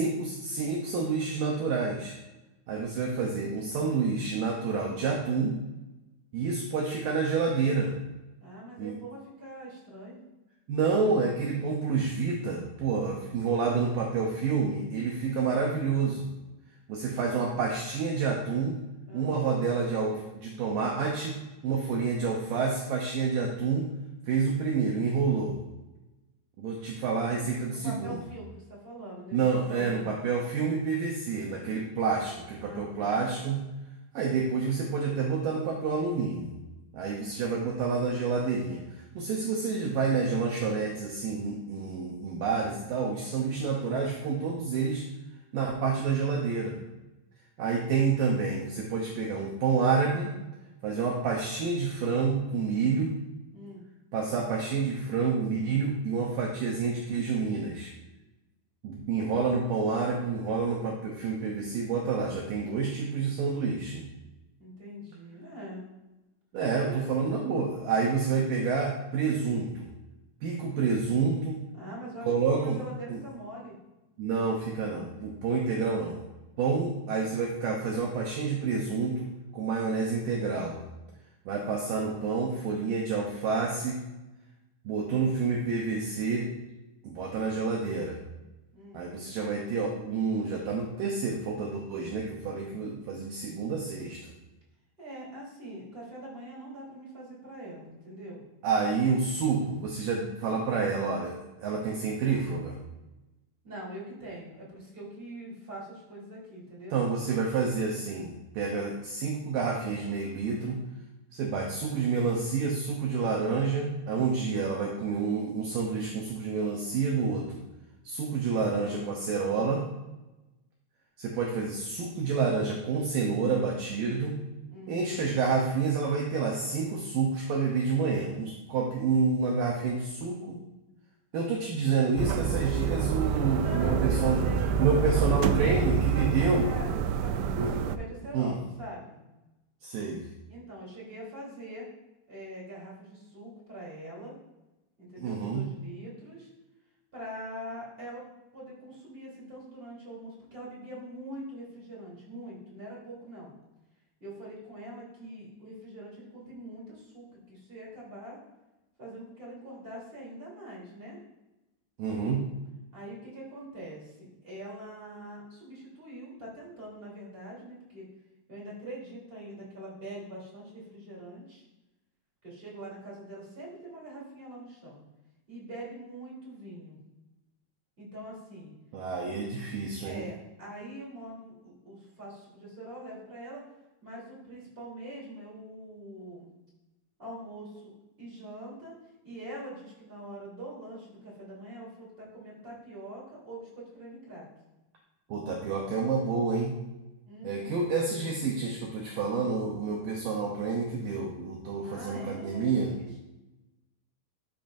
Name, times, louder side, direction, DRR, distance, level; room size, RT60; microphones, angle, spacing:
voice 1, 0.0-2.1 2.7-5.6 6.3-7.9 8.8-9.0 10.7-16.3 16.9-18.8 19.1-21.4 21.6-23.9 24.3-25.6 26.6-28.2 29.3-33.6 34.1-36.5 36.9-45.0 45.5-46.8 47.6-50.3 50.8-53.1 54.1-57.9 58.8-64.1 66.5-69.9 70.4-71.6 72.3-72.8 73.1-73.2 74.2-76.2 76.6-79.3 79.5-80.8 81.5-84.0 84.9-86.5 87.0-88.2 88.9-94.3 98.6-102.8 106.9-110.8 111.3-117.6 118.0-119.9 121.2-124.4 124.9-130.6 131.3-134.4 134.8-136.7 137.6-137.7 138.3-138.6 139.8-140.2 145.2-145.7 162.0-162.4 178.9-180.2 195.3-196.7 197.4-203.0, right 5 dB, 70° right, -1 dB, 2.3 m, -28 dB
voice 2, 8.4-10.2 19.0-19.4 27.7-30.2 32.6-33.2 41.7-41.9 53.5-53.9 64.6-65.8 66.8-67.0 71.7-73.8 88.7-89.0 95.0-98.4 103.6-107.0 124.7-125.0 133.5-135.1 135.4-139.1 140.5-141.9 142.3-144.4 145.0-146.5 147.1-148.3 148.5-153.5 154.2-158.4 159.0-161.2 162.9-168.0 168.5-171.6 172.4-175.0 175.5-177.0 178.0-178.7 179.2-179.4 180.0-183.6 184.0-186.5 187.2-187.9 188.2-189.0 189.2-194.5 197.2-197.8 201.8-203.2, right 1 dB, 15° right, -6 dB, 3.2 m, -43 dB
sound 1, 132.2-138.0, right 7 dB, 90° right, 2.6 m, -27 dB
12.5 x 7.0 x 2.7 m, 1.0 s
omnidirectional pair, 4.6 m